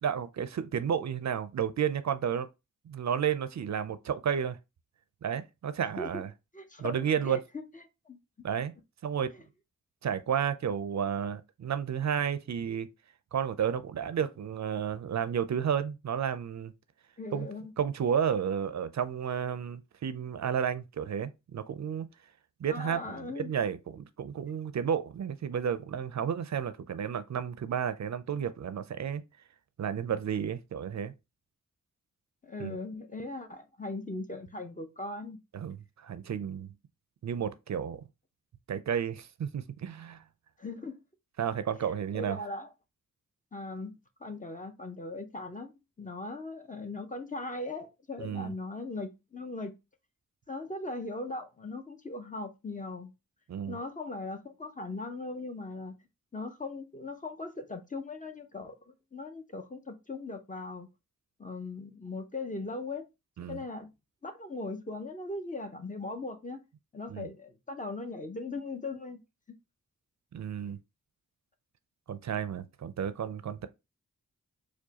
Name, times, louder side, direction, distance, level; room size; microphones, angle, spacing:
voice 1, 0.0-2.5 2.8-4.6 5.2-6.3 6.8-7.4 8.4-8.7 9.0-9.3 10.0-12.9 13.3-16.7 17.3-17.5 17.8-22.1 22.6-29.2 29.8-31.1 32.6-32.8 35.5-36.7 37.2-38.0 38.7-40.2 41.4-42.4 48.2-48.5 53.5-53.8 63.4-63.6 67.1-67.3 70.3-70.8 72.1-73.7, right 8 dB, 60° right, 0.5 m, -32 dB
voice 2, 6.5-7.0 7.2-7.4 7.7-8.2 9.3-9.4 17.2-17.7 22.7-23.5 32.4-35.4 40.6-41.0 41.8-42.7 43.5-49.7 50.5-53.1 53.7-56.0 56.3-60.9 61.4-63.0 63.5-63.9 64.2-66.6 66.9-69.2 69.5-69.6, left 2 dB, 25° left, 0.7 m, -39 dB
4.6 x 2.3 x 2.8 m
cardioid pair, 45°, 33 cm